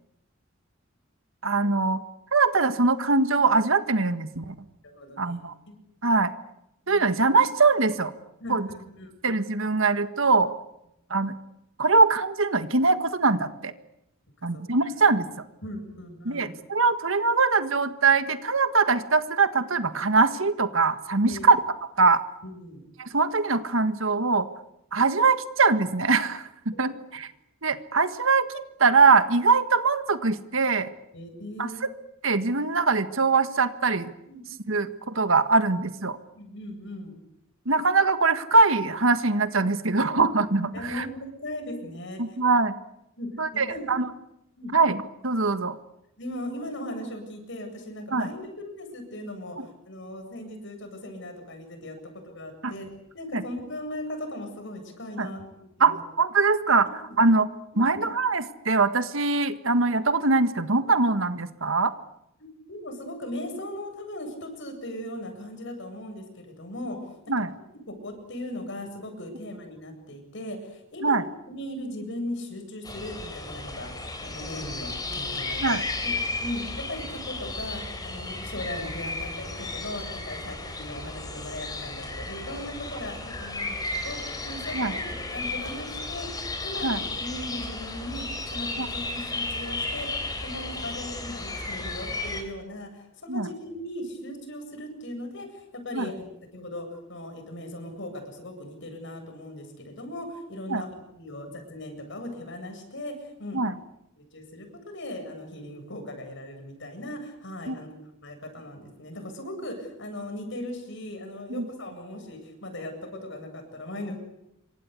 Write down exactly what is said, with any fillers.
あの、ただただその感情を味わってみるんですね。なるほどね。あの、はい。というのは邪魔しちゃうんですよ。こう、うんうんうん。生きてる自分がいると、あの、これを感じるのはいけないことなんだって、あの、そっかそっか。邪魔しちゃうんですよ。うんうんうで、それん。を取り除いた状態で、ただただひたすら、例えば悲しいとか、寂しかったとか、うん。その時の感情を味わい切っちゃうんですね。で、味わい切ったら、意外と満足して、えあ、すー、って自分の中で調和しちゃったりすることがあるんですよ。うんうんなかなかこれ深い話になっちゃうんですけど、あの、うん。えー、本当にですね。はい。うん、それで、あの、私、うん、はい、どうぞどうぞ。でも今のお話を聞いて、私なんかマインドはい。フルネスっていうのも、あの、先日ちょっとセミナーとかに出てやったことがあっあ、て、なんかはい。その考え方ともすごい近いはい。なと思ってます。あ、本当ですか。あの、マインドフルネスって私、あの、やったことないんですけど、どんなものなんですか？でもすごく瞑想の多分一つというような感じだと思うんですけれども、なんかはい。ここっていうのがすごくテーマになっていて、今こはい。こにいる自分に集中するみたいなのがあのメインのテーマなんですはい。ね。うん、やっぱり過去とかあの将来の不安だったり、過去のなんかさっきのお話にもやらないだったり、いろんなことがあるんだけど、まあ、それはい。をあの手放して、今はい。ここにいる自分にその呼吸に集中して、この場で今生きているよっていうような、その自分に集中をするっていうので、やっぱりはい。先ほどの、えっと、瞑想の効果とすごく似てるなと思うんですけれども、いろんな思はい。いを雑念とかを手放して、うん、はい。集中することであのヒーリング効果が得られるみたいな、はい、あの考え方なんですね。だからすごくあの似てるし、あの陽子さんももしまだやったことがなかったら、マインドフル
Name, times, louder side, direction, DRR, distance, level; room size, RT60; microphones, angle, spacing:
voice 1, 1.4-2.0 2.3-4.6 5.2-5.5 6.0-6.3 6.9-8.1 8.5-8.7 9.2-10.5 11.1-11.3 11.8-13.7 14.4-15.3 16.3-21.6 22.0-22.2 23.0-24.5 24.9-27.3 27.6-30.9 31.6-31.9 32.2-34.1 34.7-36.2 37.7-41.1 42.2-42.8 43.4-44.1 44.7-45.8 48.1-48.3 52.6-52.7 53.3-53.4 55.2-55.3 55.8-57.5 57.8-61.9 67.3-67.5 71.0-71.2 75.6-75.8 84.7-85.0 86.8-87.0 88.8-88.9 93.3-93.5 95.9-96.1 100.7-100.8 103.5-103.8 107.7-107.8 111.5-111.7, right 4 dB, 70° right, 11 dB, 1.7 m, -22 dB
voice 2, 4.8-5.4 5.7-5.8 6.8-7.1 8.4-9.1 14.4-14.6 15.6-16.5 21.2-21.5 22.4-22.8 26.7-26.8 31.1-31.8 34.3-34.4 36.4-37.1 40.7-42.2 43.2-43.8 44.6-44.7 46.2-56.0 56.8-57.2 57.7-58.0 62.4-67.0 67.9-71.2 71.5-75.6 76.0-90.1 90.4-96.3 96.5-103.6 104.2-107.9 108.2-114.2, left 1 dB, 65° left, 5 dB, 8.0 m, -38 dB
sound 1, 72.8-92.4, left 2 dB, 20° left, 4.3 m, -34 dB
27.5 x 24.5 x 8.3 m, 0.83 s
head